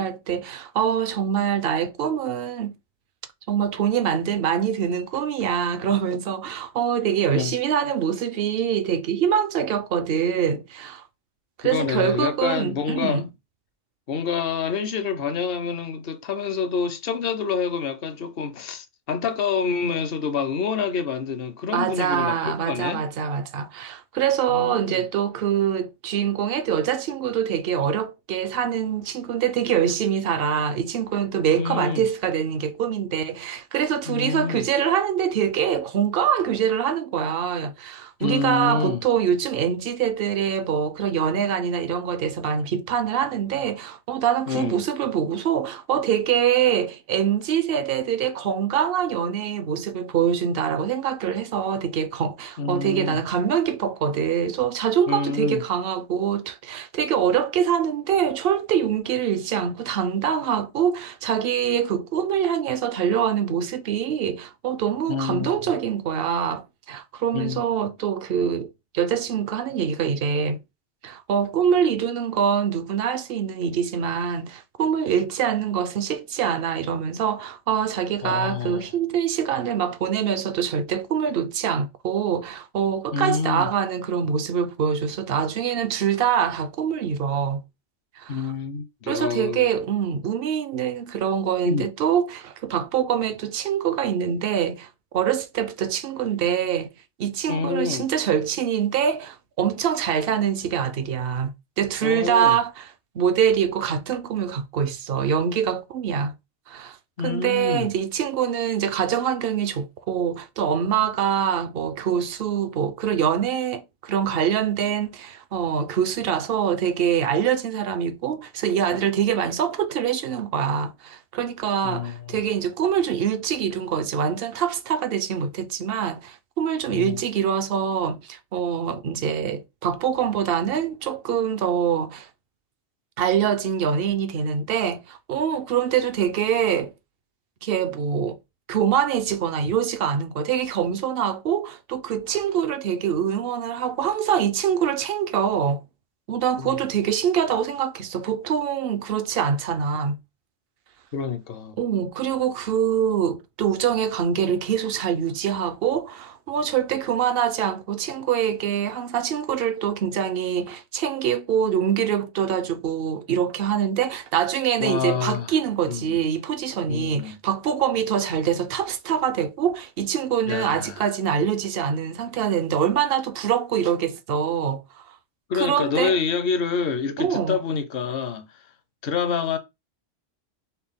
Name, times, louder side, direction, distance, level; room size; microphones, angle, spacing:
voice 1, 0.0-2.7 3.5-11.0 11.6-13.3 21.7-70.6 71.0-87.6 88.2-88.4 89.1-96.9 97.2-101.5 101.8-102.8 103.1-106.3 106.7-107.0 107.2-132.3 133.2-136.9 137.6-138.4 138.7-145.8 146.3-150.2 151.8-174.8 175.5-176.2 177.2-177.6, right 8 dB, 65° right, 0.8 m, -24 dB
voice 2, 11.6-13.2 14.1-23.1 24.5-25.1 31.5-32.1 34.1-34.7 38.2-39.0 44.5-44.8 52.6-53.2 55.1-55.6 65.1-65.8 67.3-67.6 78.2-78.9 83.1-83.7 88.3-89.7 91.6-91.9 97.5-98.1 102.0-102.6 107.2-107.9 121.8-122.5 126.9-127.2 146.6-146.7 151.1-151.8 164.8-165.5 165.9-166.2 166.9-167.4 170.5-171.0 175.5-178.5 179.0-179.6, left 6 dB, 60° left, 0.8 m, -27 dB
5.5 x 2.2 x 3.5 m
omnidirectional pair, 1.2 m